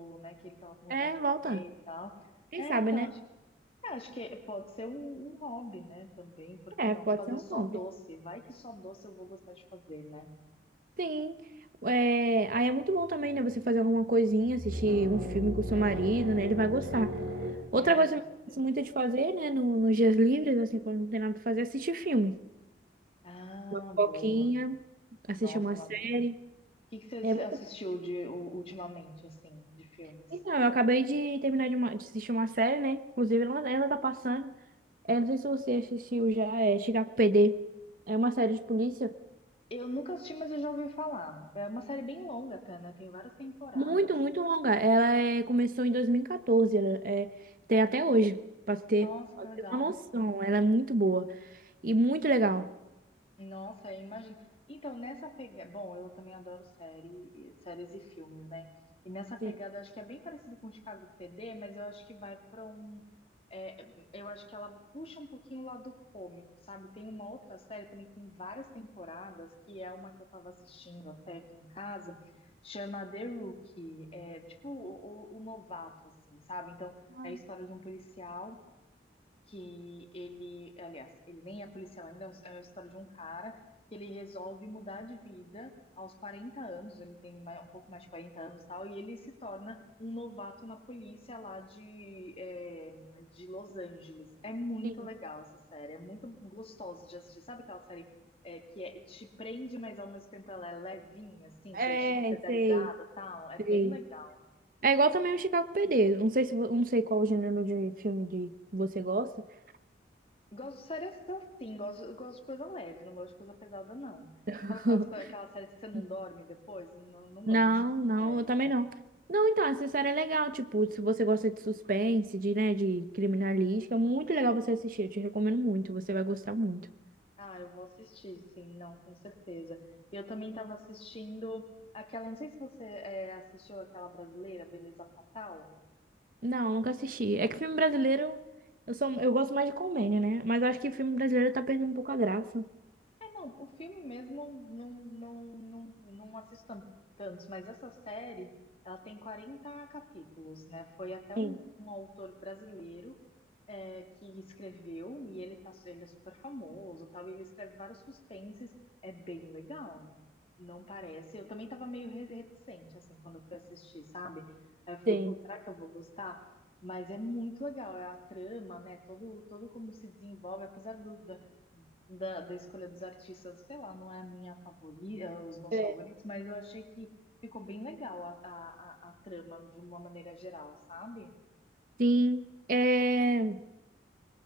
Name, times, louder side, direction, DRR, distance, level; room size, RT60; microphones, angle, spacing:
voice 1, 0.0-1.1 1.4-2.2 2.6-3.2 3.8-10.3 17.7-18.1 18.5-18.6 23.2-24.5 25.4-26.2 26.9-30.3 39.7-44.1 48.9-49.9 53.4-58.7 59.0-63.0 63.5-72.2 72.6-77.0 77.2-78.6 79.5-83.6 83.9-98.1 98.4-104.4 110.5-114.3 114.7-117.7 118.2-118.5 127.4-129.8 130.1-131.7 131.9-135.7 143.2-146.8 147.2-148.5 148.8-153.1 153.7-158.7 159.0-160.1 160.6-164.5 164.9-166.4 166.8-171.4 171.7-177.1 177.4-181.3, left 1 dB, 35° left, 6 dB, 2.6 m, -43 dB
voice 2, 0.9-1.6 2.5-3.1 6.8-7.7 11.0-11.3 11.8-17.1 17.7-18.2 18.6-22.4 23.7-24.8 25.3-26.3 27.2-27.4 30.3-34.5 35.1-37.6 38.1-39.2 43.7-47.3 47.7-48.4 48.7-49.1 49.4-49.5 49.7-51.3 51.8-52.7 59.4-59.5 77.2-77.4 94.8-94.9 101.7-102.9 103.7-104.0 104.8-109.3 114.5-115.0 117.5-118.9 119.3-126.8 136.4-138.4 138.9-142.7 151.4-151.5 165.1-165.3 175.7-175.9 182.0-182.4 182.7-183.6, right 2 dB, 50° right, 13 dB, 0.9 m, -28 dB
sound 1, 12.5-12.6 13.0-13.6 14.3-17.5, equal, 85° right, 5.3 m, -36 dB
24.5 x 22.0 x 6.7 m, 0.98 s
head